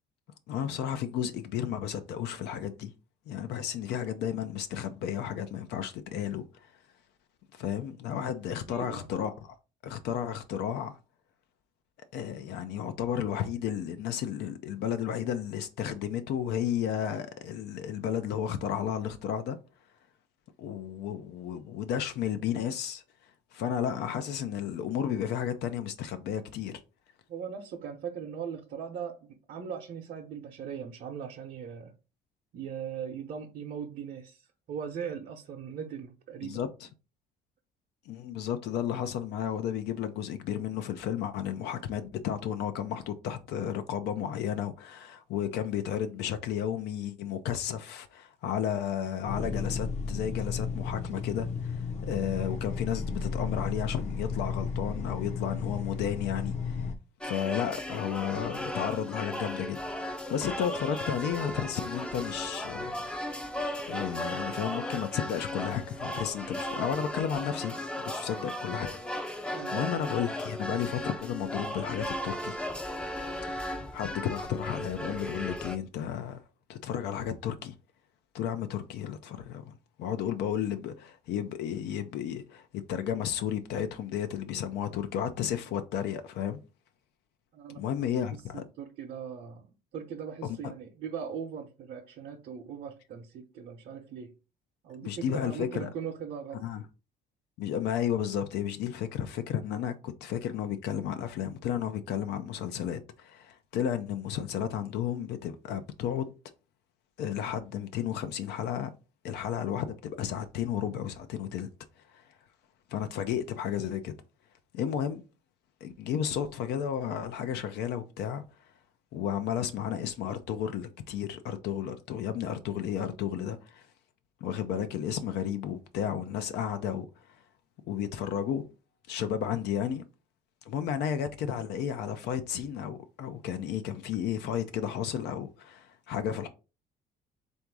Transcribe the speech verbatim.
انا بصراحة في جزء كبير ما بصدقوش في الحاجات دي. يعني بحس ان في حاجات دايما مستخبية وحاجات ما ينفعش تتقال. فاهم؟ ده واحد اخترع اكيد اه. اختراع اخترع اختراع. آه يعني يعتبر الوحيد ال- الناس اللي البلد الوحيدة اللي استخدمته هي ال- البلد اللي هو اخترع لها الاختراع ده. و- و- وده شمل بيه ناس. فانا لا حاسس ان الامور بيبقى فيها حاجات تانية مستخبية كتير. هو نفسه كان فاكر ان هو الاختراع ده عامله عشان يساعد بيه البشرية، مش عامله عشان ي... ي... يضم... يموت بيه ناس. هو زعل اصلا، ندم تقريبا. بالظبط. مم، بالظبط ده اللي حصل معاه، وده بيجيب لك جزء كبير منه في الفيلم عن المحاكمات بتاعته، ان هو كان محطوط تحت رقابة معينة، وكان بيتعرض بشكل يومي مكثف على على جلسات زي جلسات محاكمة كده. آه، وكان في ناس بتتأمر عليه عشان يطلع غلطان او يطلع ان هو مدان يعني. فلا هو اتعرض لحاجات جامدة جدا. بس انت لو اتفرجت عليه هتحس ان انت مش يعني فاهم، ممكن ما تصدقش كل حاجة. هتحس ان انت مش، او انا بتكلم عن نفسي مش مصدق كل حاجة. المهم انا بقول لك يعني بقالي فترة كده مضروب بالحاجات التركي. حد كده اقترح عليا بقول لي بقول لك ايه انت بتتفرج على حاجات تركي؟ قلت له يا عم تركي ايه اللي اتفرج عليه؟ واقعد اقول بقول لب- يب يب يب الترجمة السوري بتاعتهم ديت اللي بيسموها تركي، وقعدت اسف واتريق فاهم. انا المهم فاهمك، ايه، بس التركي ده التركي ده هم بحسه يعني بيبقى اوفر في الرياكشنات واوفر في التمثيل كده، مش عارف ليه. او دي مش دي فكرة بقى انا ممكن الفكرة. اكون واخدها غلط. آه. مش ما ايوه بالظبط، هي مش دي الفكرة. الفكرة ان انا كنت فاكر ان هو بيتكلم على الافلام، طلع ان هو بيتكلم على المسلسلات. طلع ان المسلسلات عندهم بتبقى بتقعد آه، لحد مئتين وخمسين حلقة. الحلقة الواحدة بتبقى ساعتين وربع وساعتين وتلت. فانا اتفاجئت بحاجة زي كده. المهم جه بالصدفة كده والحاجة شغالة وبتاع، وعمال اسمع انا اسم ارطغرل كتير. ارطغرل ارطغرل يا ابني، ارطغرل ايه ارطغرل ده؟ واخد بالك الاسم غريب وبتاع، والناس قاعدة و... وبيتفرجوا الشباب عندي يعني. المهم عينيا جت كده على ايه، على فايت سين او او كان ايه، كان في ايه فايت كده حاصل او حاجة في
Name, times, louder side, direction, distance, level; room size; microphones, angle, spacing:
voice 1, 0.5-2.9 3.3-6.4 7.5-9.5 9.8-11.0 12.1-19.6 20.6-23.0 23.5-26.8 36.4-36.7 38.1-56.8 57.2-63.0 63.9-72.6 73.5-76.4 76.7-77.8 78.3-79.7 80.0-86.6 87.7-88.7 90.4-90.7 95.0-95.9 96.5-96.8 97.6-106.3 107.2-108.9 109.2-111.7 112.1-112.2 112.9-114.1 114.7-115.2 115.8-118.4 119.1-123.9 124.4-127.1 127.9-128.6 129.1-130.0 130.7-136.5, left 9 dB, 80° left, 0.6 m, -33 dB
voice 2, 8.7-9.1 27.3-31.9 32.5-34.4 34.7-36.6 69.5-69.9 87.5-88.2 88.5-94.3 94.8-96.6 130.8-130.9, right 7 dB, 60° right, 0.8 m, -39 dB
sound 1, 49.3-57.0, left 5 dB, 40° left, 0.7 m, -33 dB
sound 2, 57.2-75.8, left 1 dB, 5° left, 0.5 m, -36 dB
3.5 x 2.7 x 4.6 m
cardioid pair, 110°, 17 cm